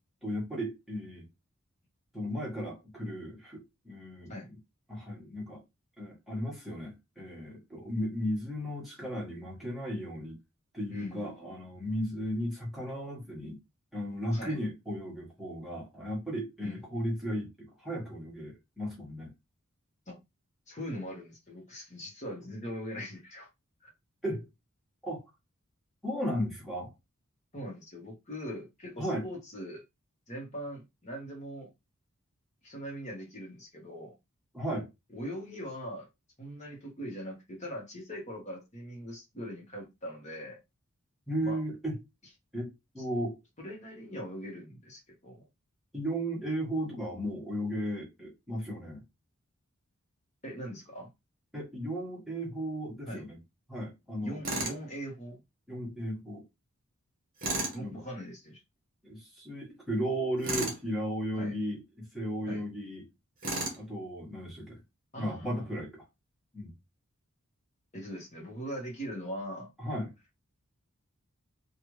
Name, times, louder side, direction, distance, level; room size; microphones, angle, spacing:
voice 1, 0.2-1.2 2.1-4.3 4.9-5.6 6.0-10.4 10.7-13.6 13.9-19.3 24.2-24.5 25.0-25.2 26.0-26.9 29.0-29.3 34.5-34.9 41.3-42.0 42.5-43.4 45.9-49.0 51.5-53.4 53.7-54.4 55.7-56.4 57.4-58.0 59.0-63.1 63.8-64.8 65.2-66.0 66.5-66.7 69.8-70.1, equal, ahead, 1.3 m, -35 dB
voice 2, 10.9-11.3 14.3-14.6 16.6-16.8 20.1-20.2 20.7-23.5 23.8-23.9 27.5-29.8 30.3-31.7 32.6-34.2 35.1-36.1 36.4-40.6 41.4-41.6 43.6-45.4 50.4-51.1 53.1-53.2 54.2-55.4 57.7-58.6 61.4-61.5 62.5-62.6 65.1-65.8 67.9-69.7, equal, 30° left, 1.2 m, -41 dB
Tools, 54.4-54.8 57.4-57.8 60.4-60.8 63.4-63.8, right 2 dB, 40° right, 1.0 m, -32 dB
3.3 x 2.4 x 3.1 m
head